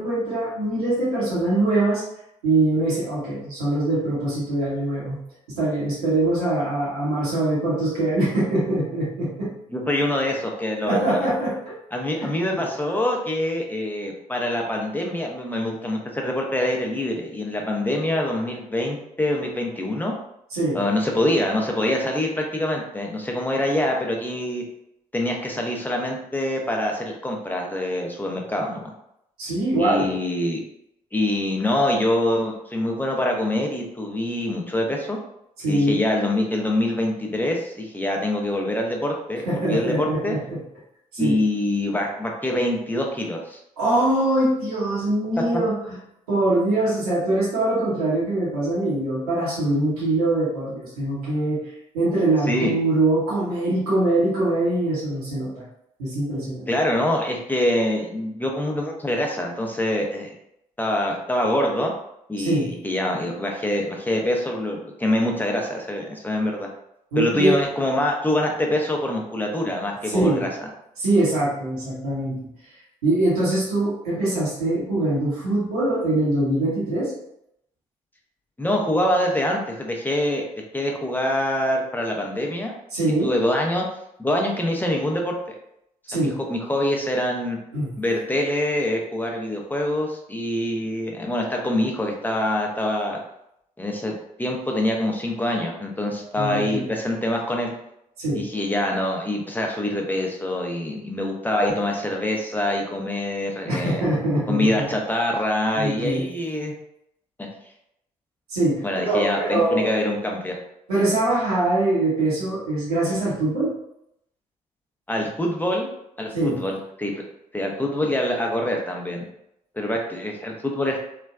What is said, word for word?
encuentra miles de personas nuevas y uno dice, ok, son los del propósito de Año Nuevo. Está bien, esperemos a, a, a marzo a ver cuántos quedan. Yo soy uno de esos que lo van a ver. A mí, a mí me pasó que eh, para la pandemia, me, me gusta mucho hacer deporte de aire libre, y en la pandemia dos mil veinte, dos mil veintiuno, sí. uh, no se podía, no se podía salir prácticamente, no sé cómo era allá, pero aquí tenías que salir solamente para hacer compras del supermercado, ¿no? Sí, igual. Y, y no, yo soy muy bueno para comer y subí mucho de peso. Sí. Y dije ya, el, dos mil, el dos mil veintitrés, dije ya tengo que volver al deporte, volví al deporte. Sí. Y bajé veintidós kilos. ¡Ay, Dios mío! Por Dios, o sea, tú eres todo lo contrario que me pasa a mí. Yo para subir un kilo de por Dios tengo que entrenar sí. duro, comer y comer y comer, y eso no se nota. Es impresionante. Claro, ¿no? Es que yo como mucha grasa, entonces eh, estaba, estaba gordo y, sí. y ya bajé, bajé de peso, quemé mucha grasa, eso, eso es verdad. Pero lo tuyo es como más, tú ganaste peso por musculatura más que sí. por grasa. Sí, exacto, exactamente. Y, y entonces tú empezaste jugando fútbol en el dos mil veintitrés. No, jugaba desde antes, dejé, dejé de jugar para la pandemia. Sí. Y tuve dos años, dos años que no hice ningún deporte. O sea, sí. mis, mis hobbies eran ver tele, jugar videojuegos y bueno, estar con mi hijo que estaba, estaba en ese tiempo tenía como cinco años, entonces estaba ahí presente más con él. Sí. Y dije ya no, y empecé a subir de peso y, y me gustaba ahí tomar cerveza y comer eh, comida chatarra y ahí eh. sí. bueno, dije no, ya, tengo que haber un cambio. Pero esa bajada de, de peso es gracias al fútbol. Al fútbol, al sí. fútbol, sí, sí, al fútbol y a, a correr también, pero el fútbol es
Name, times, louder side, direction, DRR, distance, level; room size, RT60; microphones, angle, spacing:
voice 1, 0.0-2.0 2.4-5.2 5.5-9.5 10.9-11.7 12.2-12.6 20.5-20.8 29.4-30.1 35.6-36.0 39.5-40.6 41.1-41.4 43.8-45.7 46.3-55.6 56.0-56.7 62.4-62.7 67.1-67.6 70.1-70.4 71.0-72.7 73.0-77.1 82.9-83.3 86.1-86.4 87.7-87.9 96.3-96.8 98.2-98.4 103.7-104.9 105.7-106.3 108.5-109.9 110.9-113.7 116.3-116.6, right 2 dB, 85° right, -8 dB, 0.9 m, -23 dB
voice 2, 9.7-11.3 11.9-20.2 20.7-24.6 25.1-28.9 29.8-30.6 31.1-35.2 35.7-40.3 41.2-43.6 52.5-52.7 56.7-60.3 60.8-61.9 62.3-66.7 67.2-70.5 78.6-80.4 80.7-82.7 83.2-83.8 84.2-85.3 86.1-87.6 88.0-93.2 93.8-97.7 98.3-104.0 104.5-106.7 108.8-110.5 115.1-115.9 116.2-117.1 117.5-119.2 119.8-121.0, left 1 dB, 10° left, 0 dB, 0.7 m, -25 dB
3.2 x 2.1 x 2.3 m, 0.78 s
figure-of-eight pair, 45°, 19 cm